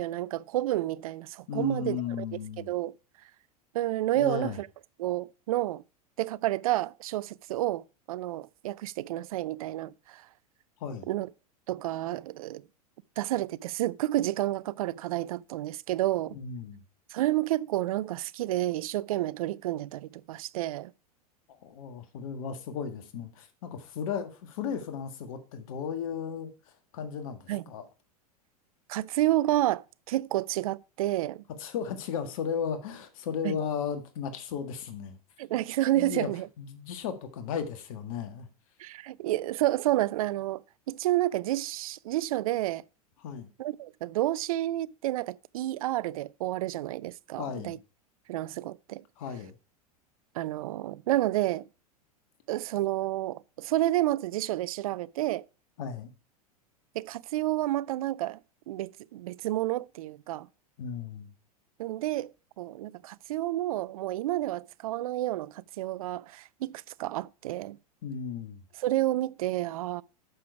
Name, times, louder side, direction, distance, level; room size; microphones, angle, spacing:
voice 1, 0.0-2.3 2.7-2.9 3.7-4.7 5.0-5.8 6.2-10.2 11.1-11.3 11.7-12.6 13.2-16.4 17.1-20.9 27.5-27.6 28.9-31.4 33.4-33.6 35.4-36.5 38.8-40.6 40.9-42.8 43.6-47.8 48.3-49.0 50.3-51.7 52.5-55.4 56.9-58.4 58.7-60.5 61.8-62.3 62.6-67.8 68.8-70.0, right 15 dB, 65° right, 0.4 m, -30 dB
voice 2, 1.5-2.7 4.2-4.6 10.8-11.1 16.3-16.8 21.5-27.9 31.6-35.2 35.9-36.3 36.6-38.5 43.2-43.5 47.4-47.8 49.2-49.6 55.8-56.1 60.8-61.3 68.0-68.6, left 7 dB, 60° left, 1.7 m, -35 dB
8.7 x 6.7 x 4.8 m
hypercardioid pair, 95°, 20 cm